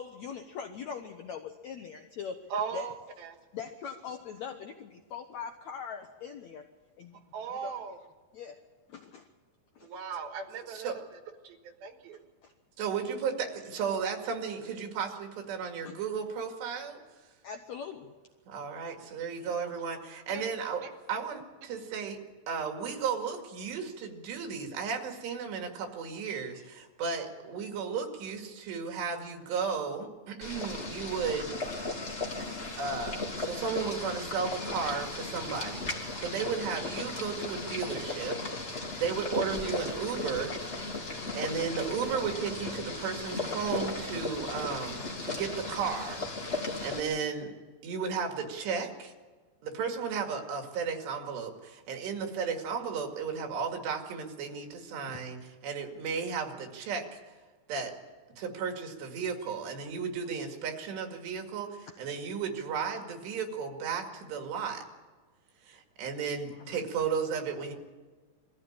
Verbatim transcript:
unit truck, you don't even know what's in there until oh, that, okay. that truck opens up, and it could be four, five cars in there. And you, oh, you know, yeah. Wow, I've never so, heard of that, Chica. Thank you. So would you put that? So that's something. Could you possibly put that on your Google profile? Absolutely. All right, so there you go, everyone. And then I, I want to say, uh, We Go Look used to do these. I haven't seen them in a couple years, but We Go Look used to have you go. You would, uh, if someone was going to sell a car for somebody, so they would have you go to a dealership. They would order you an Uber, and then the Uber would take you to the person's home to um, get the car, and then you would have the check. The person would have a, a FedEx envelope, and in the FedEx envelope, it would have all the documents they need to sign, and it may have the check that to purchase the vehicle. And then you would do the inspection of the vehicle, and then you would drive the vehicle back to the lot, and then take photos of it when you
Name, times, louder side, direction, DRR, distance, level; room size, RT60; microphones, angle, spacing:
voice 1, 0.0-2.4 2.7-2.9 3.5-6.6 7.0-7.2 7.5-7.8 8.3-8.6 8.9-9.2 9.7-10.0 12.4-12.5 15.8-15.9 17.4-18.1 66.5-66.8, left 6 dB, 90° left, 5 dB, 1.5 m, -41 dB
voice 2, 2.5-3.4 7.3-8.0 9.8-10.9 11.4-12.2 20.3-20.5 20.8-20.9, right 6 dB, 70° right, 6 dB, 3.1 m, -38 dB
voice 3, 12.8-17.0 18.5-20.8 21.1-22.2 22.5-31.8 32.8-38.4 38.9-40.9 41.3-47.5 47.8-49.1 49.6-57.2 57.7-57.9 58.4-64.8 65.6-67.7, right 6 dB, 90° right, 3 dB, 4.3 m, -34 dB
Boiling, 30.4-47.0, left 3 dB, 25° left, 1.5 m, -36 dB
23.0 x 15.0 x 8.8 m, 1.3 s
omnidirectional pair, 4.8 m